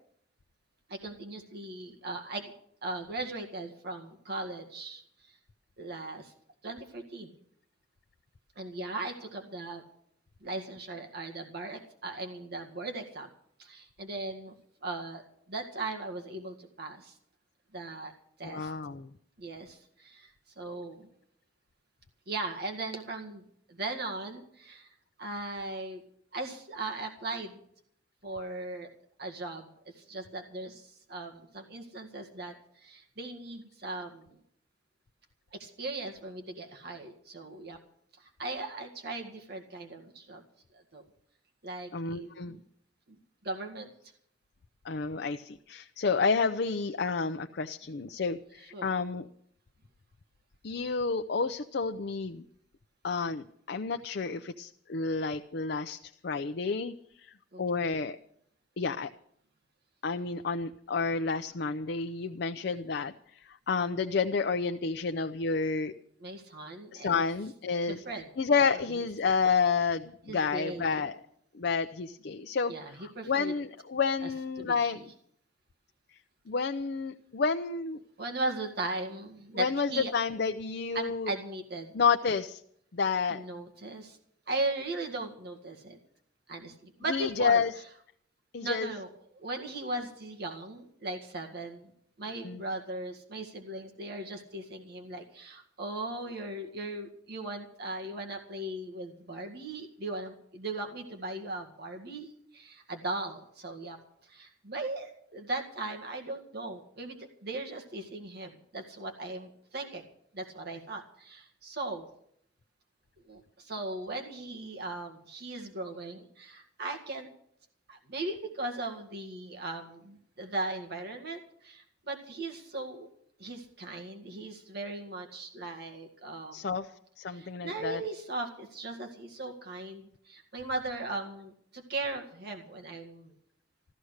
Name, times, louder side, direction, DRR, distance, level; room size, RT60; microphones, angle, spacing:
voice 1, 0.9-2.5 2.8-5.4 5.8-6.3 6.6-7.3 8.6-9.8 10.4-13.3 13.6-14.6 14.8-15.2 15.5-17.2 17.7-18.7 19.4-21.1 22.3-23.4 23.7-24.9 25.2-26.0 26.3-27.6 28.2-28.9 29.2-29.7 30.0-34.4 35.5-37.8 38.2-40.4 40.7-41.0 41.6-42.6 43.1-43.9 48.7-48.9 57.5-57.9 66.2-67.2 67.9-68.3 70.3-71.1 72.7-73.5 74.2-74.3 74.6-75.0 78.2-80.1 80.9-81.9 83.3-84.2 84.5-86.0 86.5-87.6 88.6-91.9 92.2-110.0 110.3-112.1 113.3-117.3 117.9-123.1 123.4-126.6 127.3-133.3, right 2 dB, 55° right, 2 dB, 1.9 m, -38 dB
voice 2, 18.4-19.1 41.9-42.6 44.8-49.3 50.6-52.4 53.0-58.2 58.8-59.1 60.0-65.9 66.9-68.0 68.4-71.2 71.5-72.7 73.0-75.0 76.5-78.0 79.5-81.3 81.9-82.6 82.9-83.4 87.1-87.7 88.5-88.9 92.4-92.6 126.5-126.9 127.2-128.0, left 5 dB, 55° left, 8 dB, 0.6 m, -30 dB
14.0 x 13.5 x 6.5 m, 0.68 s
head